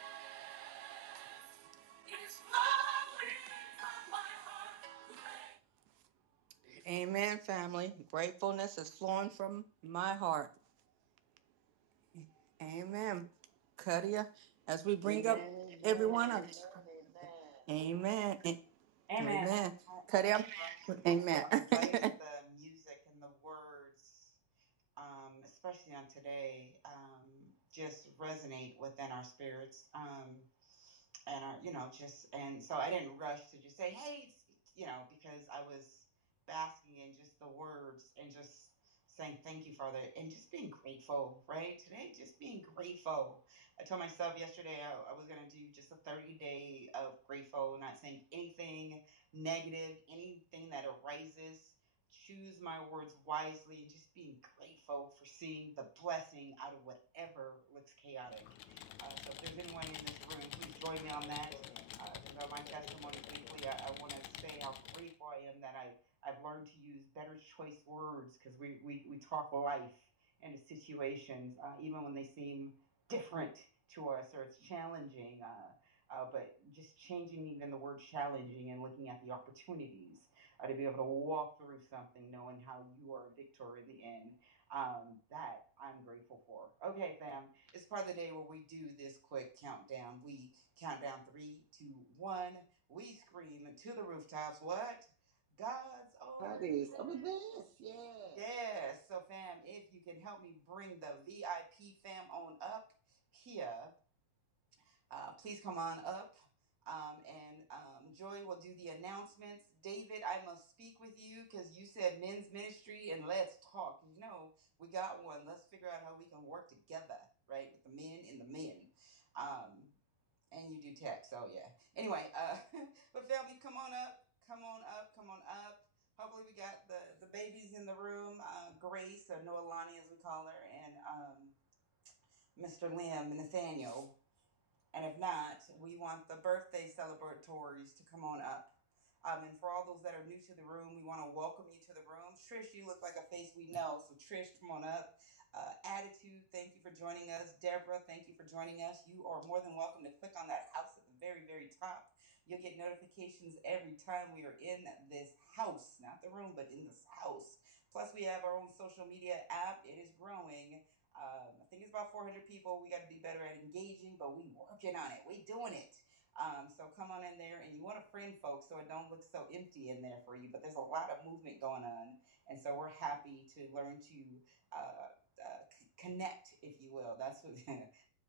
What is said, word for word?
Amen, family. Gratefulness is flowing from my heart. Amen. Cutia, as we bring amen, up everyone else. Amen. Amen. Amen. Amen. Cutia. Amen. The music and the words, um, especially on today, um, just resonate within our spirits. Um, and our, you know, just, and so I didn't rush to just say, hey, you know, because I was basking in just the words and just saying thank you, Father, and just being grateful, right? Today, just being grateful. I told myself yesterday I, I was going to do just a thirty day of grateful, not saying anything negative, anything that arises. Choose my words wisely, and just being grateful for seeing the blessing out of whatever looks chaotic. Uh, so if there's anyone in this room, please join me on that. Uh, to know my testimony briefly, I, I want to say how grateful I am that I, I've learned to use better choice words, because we, we, we talk life into situations, uh, even when they seem different to us or it's challenging. Uh, uh, but just changing even the word challenging and looking at the opportunities. Uh, to be able to walk through something knowing how you are a victor in the end. Um, that I'm grateful for. Okay, fam. It's part of the day where we do this quick countdown. We count down three, two, one. We scream to the rooftops. What? God's over this. Over this. Yeah. Yes. So, fam, if you can help me bring the V I P fam on up here, uh, please come on up. Um, and um, Joy will do the announcements. David, I must speak with you because you said men's ministry and let's talk. You know, we got one. Let's figure out how we can work together, right? With the men and the men. Um, and you do tech, so yeah. Anyway, uh, but family, come on up. Come on up. Come on up. Hopefully we got the, the babies in the room. Uh, Grace, or Noelani as we call her, and um, Mister Lim and Nathaniel. And if not, we want the birthday celebratories to come on up. Um, and for all those that are new to the room, we want to welcome you to the room. Trish, you look like a face we know. So Trish, come on up. Uh, Attitude, thank you for joining us. Deborah, thank you for joining us. You are more than welcome to click on that house at the very, very top. You'll get notifications every time we are in this house. Not the room, but in this house. Plus, we have our own social media app. It is growing. Um, I think it's about four hundred people. We got to be better at engaging, but we working on it. We doing it. Um, so come on in there, and you want to friend folks so it don't look so empty in there for you. But there's a lot of movement going on, and so we're happy to learn to uh, uh, connect, if you will. That's what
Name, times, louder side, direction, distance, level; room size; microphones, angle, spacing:
voice 1, 0.0-5.6 6.6-10.5 12.1-12.3 12.6-13.3 13.8-15.4 15.8-16.8 17.7-18.6 19.2-19.7 20.1-22.1, right 12 dB, 90° right, 2.4 m, -37 dB
voice 2, 15.0-17.7 96.4-98.5, right 8 dB, 75° right, 1.5 m, -44 dB
voice 3, 19.1-19.6 19.9-20.2 20.6-20.7 21.3-21.5 21.7-21.9 22.2-24.3 25.0-34.3 34.8-36.0 36.5-38.7 39.1-51.7 52.1-65.9 66.2-69.9 70.4-72.7 73.1-92.6 92.9-95.0 95.6-96.7 96.9-97.0 98.4-102.8 103.3-103.9 105.1-106.5 106.9-109.6 109.8-114.5 114.8-119.9 120.5-124.1 124.5-125.7 126.2-131.5 132.6-134.1 134.9-138.6 139.2-160.8 161.1-166.0 166.4-175.1 175.4-178.1, right 5 dB, 30° right, 2.1 m, -45 dB
Computer keyboard, 58.3-65.1, left 12 dB, 85° left, 1.6 m, -49 dB
10.0 x 5.0 x 5.1 m
omnidirectional pair, 4.1 m